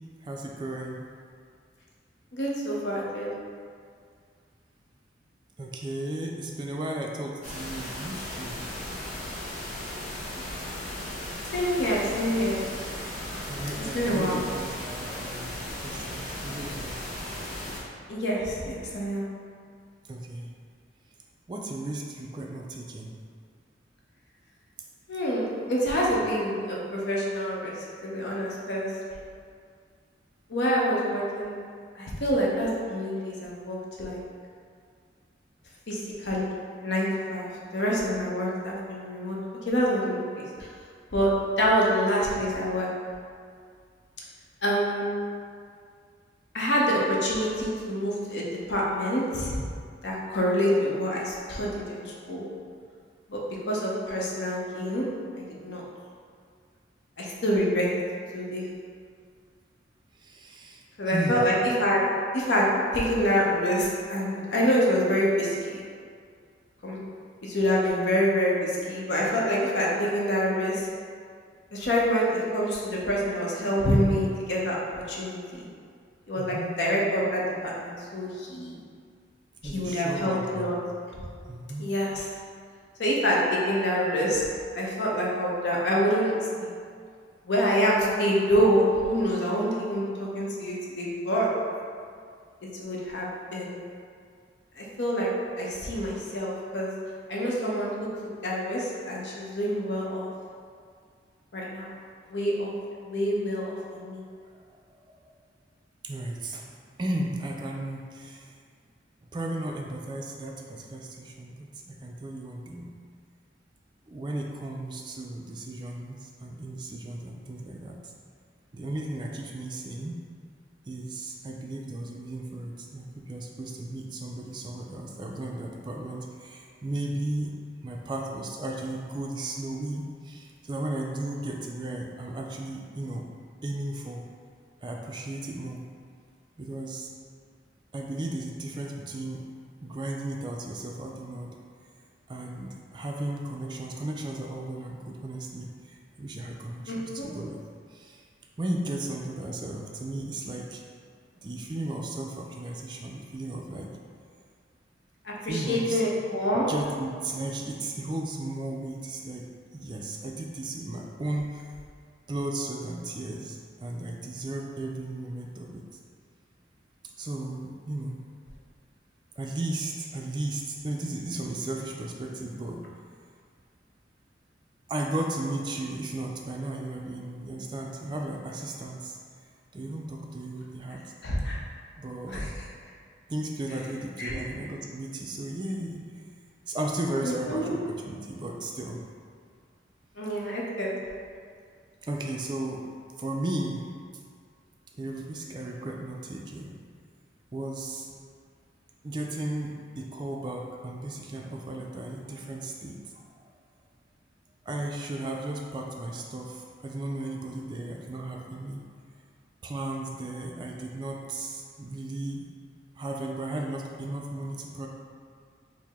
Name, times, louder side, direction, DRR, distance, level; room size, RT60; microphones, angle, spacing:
voice 1, 0.2-1.1 5.6-8.7 13.5-17.0 20.1-20.5 21.5-23.2 60.2-61.5 67.8-67.9 76.4-76.7 79.6-80.7 81.5-81.9 104.5-104.6 105.3-105.4 106.0-106.6 106.9-108.6 109.3-112.9 114.1-118.0 118.7-120.2 120.9-127.5 127.8-133.2 133.6-134.3 134.8-135.9 136.6-137.1 137.9-139.4 139.8-141.6 142.3-147.5 147.9-148.2 148.6-150.8 151.4-153.9 155.4-156.0 156.7-159.5 159.7-161.7 162.3-165.8 167.2-168.2 169.4-172.8 174.9-179.2 179.7-181.0 182.0-182.5 183.3-186.0 186.7-189.0 192.0-192.8 193.2-193.8 195.0-196.7 197.5-198.1 199.0-203.0 204.7-208.9 209.6-212.5 213.0-214.9, right 1 dB, 25° right, 0 dB, 0.3 m, -35 dB
voice 2, 2.3-3.3 11.5-12.6 13.8-14.4 18.1-19.3 25.1-27.7 28.0-28.9 30.5-31.5 31.9-34.2 35.9-36.5 36.8-39.4 39.7-40.7 41.1-41.3 41.6-42.9 44.6-45.0 46.5-49.6 50.0-52.4 53.3-53.4 53.7-55.1 55.3-55.8 57.2-57.9 58.3-58.6 61.0-62.0 62.3-65.8 66.8-67.0 67.4-70.9 71.7-75.7 76.3-78.8 79.7-80.8 81.8-82.3 83.0-84.4 84.7-86.3 86.6-86.7 87.5-91.5 92.8-93.8 94.8-95.3 95.6-96.9 97.3-97.9 98.4-100.3 101.5-101.9 102.3-102.7 103.1-104.2 146.9-147.3 155.2-156.6 181.2-181.6 182.3-182.5 184.2-184.4 187.2-187.7 190.2-190.9, equal, 80° left, -3 dB, 0.7 m, -26 dB
sound 1, 7.4-17.8, left 1 dB, 45° left, 0.8 m, -36 dB
4.6 x 2.0 x 3.5 m, 2.1 s
head